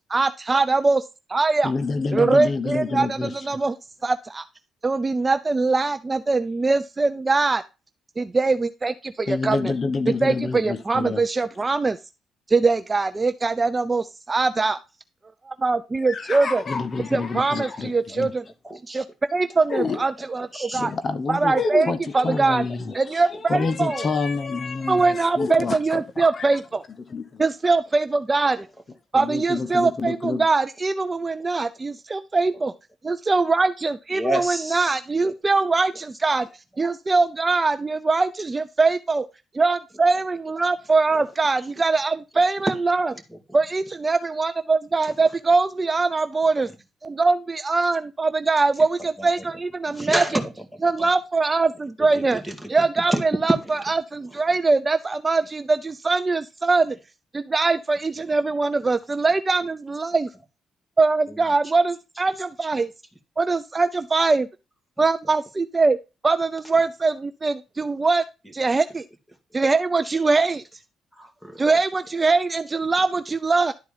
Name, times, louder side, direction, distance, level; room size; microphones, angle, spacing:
voice 1, 0.1-1.0 1.3-1.7 2.1-3.8 4.0-4.5 4.8-7.6 8.2-9.7 10.2-12.0 12.5-14.8 15.5-16.6 17.1-18.4 18.9-19.0 19.3-20.9 21.3-22.6 22.9-24.0 24.9-26.8 27.4-28.7 29.1-32.7 33.0-36.5 36.8-39.3 39.5-43.1 43.5-46.7 47.0-50.2 50.8-52.4 52.7-53.1 53.4-53.5 54.1-57.0 57.3-60.3 61.0-62.9 63.4-64.5 65.0-66.0 66.2-68.2 68.5-69.0 69.5-70.6 71.6-73.7, right 3 dB, 25° right, 0.6 m, -22 dB
voice 2, 1.6-3.6 9.3-11.2 16.1-18.3 19.7-20.0 20.7-26.5 27.1-27.4 29.1-30.4, left 4 dB, 40° left, 1.1 m, -28 dB
voice 3, 18.6-19.1 19.5-19.6 20.5-21.0 22.3-22.8 24.0-24.1 34.1-35.3 36.8-36.9 41.1-41.3 41.6-41.7 42.7-42.8 43.3-43.4 45.0-45.3 46.6-46.7 49.0-49.5 49.9-51.1 52.0-53.2 53.6-53.8 54.2-54.4 58.2-58.3 61.3-61.7 65.0-65.1 70.0-70.2 71.1-71.6, right 1 dB, ahead, 2.1 m, -31 dB
12.0 x 4.4 x 5.6 m
cardioid pair, 90°, 0 cm